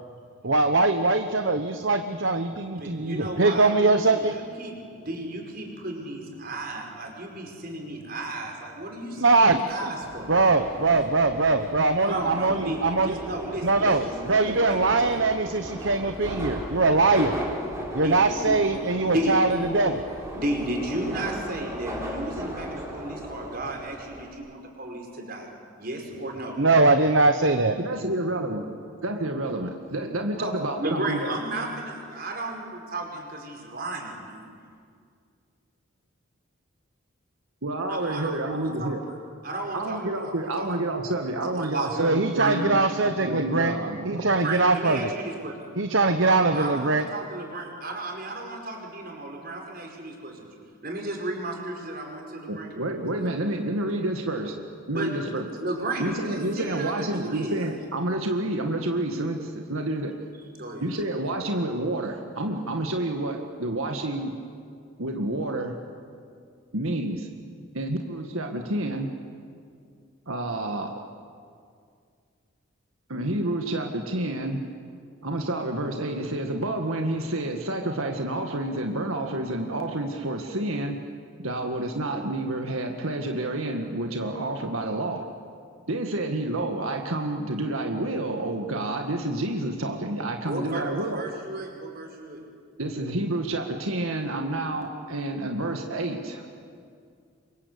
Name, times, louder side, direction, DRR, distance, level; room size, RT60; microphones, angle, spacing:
voice 1, 0.4-4.3 9.2-9.6 10.3-13.1 13.6-17.3 17.9-19.5 19.7-20.0 26.6-27.8 42.0-43.7 44.0-45.0 45.8-47.0, right 3 dB, 60° right, 8 dB, 1.1 m, -22 dB
voice 2, 2.7-10.6 12.0-14.8 17.9-19.4 20.3-25.5 25.8-26.6 30.4-34.5 37.9-38.9 39.4-40.7 41.5-41.9 42.4-42.5 44.4-45.6 46.2-50.5 50.8-52.7 54.9-55.2 55.6-57.5 60.5-61.0 90.4-92.4, right 2 dB, 45° right, 1 dB, 5.2 m, -34 dB
Subway metro underground, 10.0-24.3, equal, 15° right, 4.3 m, -37 dB
voice 3, 27.8-28.6 29.0-31.3 37.6-39.0 39.7-44.2 52.5-54.6 54.9-55.5 56.0-60.1 60.8-64.3 65.0-65.8 66.7-67.3 67.7-69.1 70.3-70.9 73.1-74.6 75.2-81.0 81.4-85.2 85.9-91.2 92.8-96.5, right 1 dB, 80° right, 3 dB, 1.9 m, -29 dB
28.5 x 24.5 x 8.4 m, 2.2 s
head